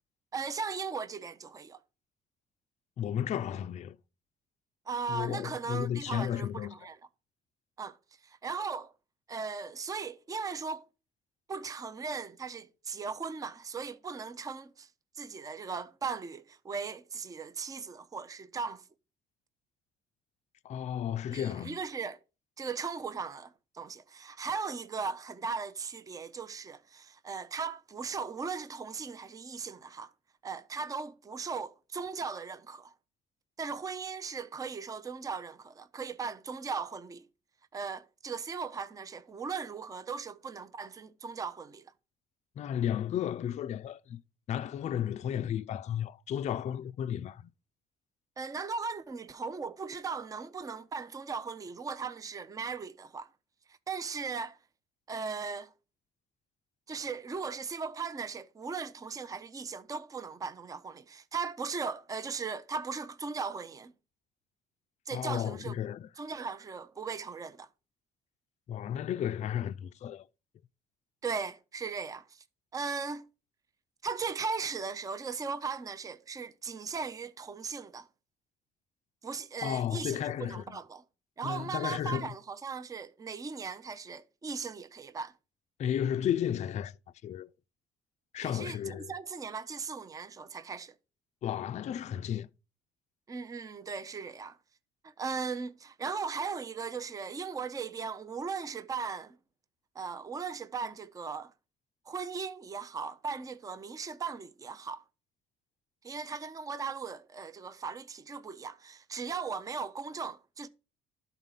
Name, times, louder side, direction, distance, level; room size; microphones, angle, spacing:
voice 1, 0.3-1.8 4.9-7.0 7.8-8.0 8.2-8.9 9.3-10.9 11.5-14.9 15.2-18.8 21.3-22.2 22.6-30.1 30.4-32.9 33.6-37.2 37.7-41.9 48.4-53.3 53.9-54.6 55.1-55.7 56.9-63.9 65.1-65.8 66.2-67.7 71.2-72.4 72.7-73.2 74.0-78.1 79.2-81.0 81.4-85.3 88.4-90.9 93.3-94.6 95.0-99.4 99.9-101.5 102.1-105.0 106.0-110.7, right 5 dB, 20° right, 0.6 m, -38 dB
voice 2, 3.0-4.0 5.1-6.8 20.6-21.8 42.6-44.2 44.5-47.5 65.1-66.1 68.7-70.3 79.6-80.8 81.4-82.3 85.8-87.0 87.2-87.5 88.3-89.1 91.4-92.5, left 10 dB, 40° left, 0.4 m, -33 dB
12.0 x 4.0 x 5.5 m
cardioid pair, 110°, 17 cm